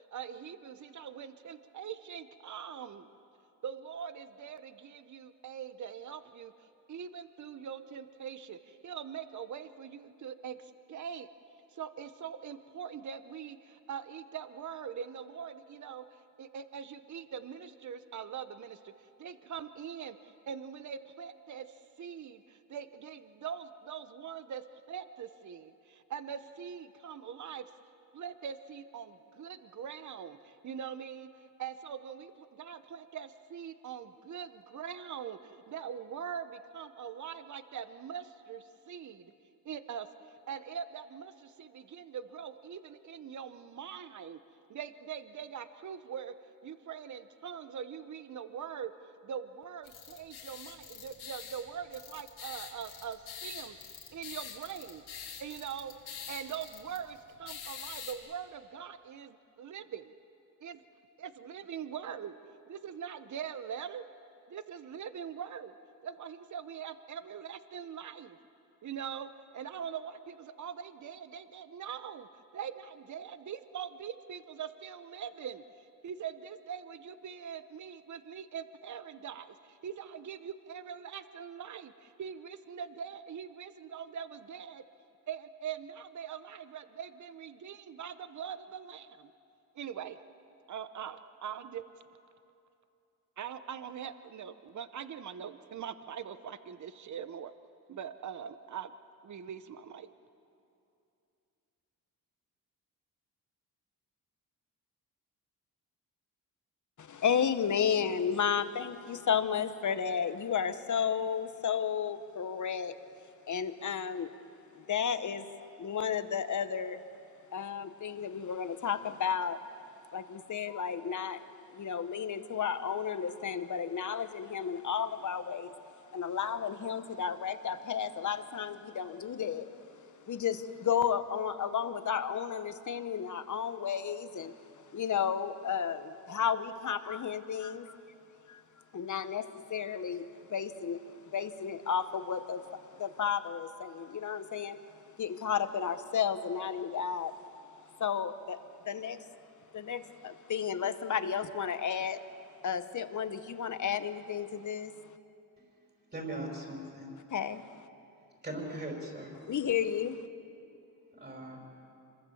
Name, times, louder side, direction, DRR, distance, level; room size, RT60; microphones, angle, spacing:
voice 1, 0.1-3.1 3.6-6.5 6.9-11.3 11.7-27.6 28.1-31.3 31.6-39.3 39.6-40.1 40.5-44.4 44.7-46.3 46.6-48.9 49.2-53.8 54.1-55.0 55.4-56.0 56.3-60.1 60.6-60.8 61.2-62.3 62.7-64.0 64.5-65.7 66.0-68.4 68.8-72.3 72.5-75.6 76.0-84.8 85.3-89.3 89.7-90.2 90.7-91.9 93.4-97.5 97.9-98.9 99.2-100.1, right 8 dB, 50° right, 12 dB, 0.8 m, -42 dB
windup angel, 49.8-58.1, left 7 dB, 90° left, 2.6 m, -46 dB
voice 2, 107.0-112.9 113.5-114.3 114.7-115.5 115.8-117.0 117.5-119.6 120.1-121.4 121.7-125.7 126.1-138.0 138.5-138.6 138.9-144.8 145.2-147.3 148.0-148.6 148.8-149.2 149.7-152.2 152.6-154.9 157.3-157.7 159.5-160.3, left 7 dB, 50° left, 11 dB, 1.1 m, -33 dB
voice 3, 156.1-157.1 158.4-159.3 161.1-161.6, right 1 dB, 25° right, 2 dB, 5.3 m, -39 dB
26.0 x 22.0 x 7.1 m, 2.7 s
cardioid pair, 105°, 37 cm